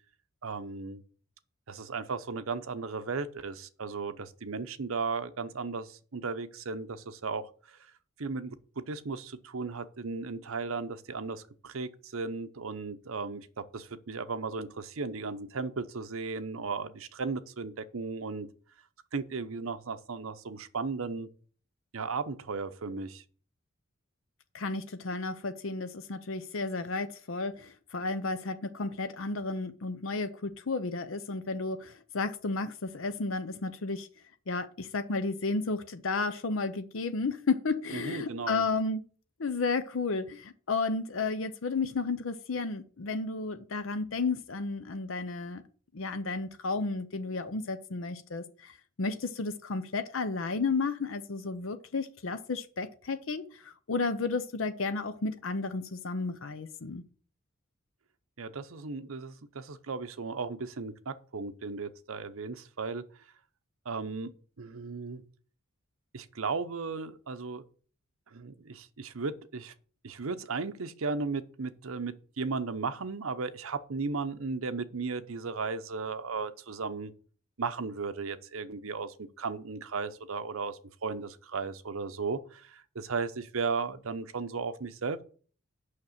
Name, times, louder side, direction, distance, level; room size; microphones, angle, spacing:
voice 1, 0.4-1.0 1.7-7.9 8.2-18.5 19.1-21.3 21.9-23.2 37.9-38.6 58.4-63.0 63.8-64.3 64.6-65.2 66.1-67.6 68.3-69.7 70.0-77.1 77.6-85.2, right 4 dB, 80° right, 0.7 m, -36 dB
voice 2, 24.5-34.1 34.5-39.0 39.4-45.6 45.9-57.0, left 3 dB, 70° left, 0.7 m, -32 dB
6.5 x 5.8 x 7.3 m
head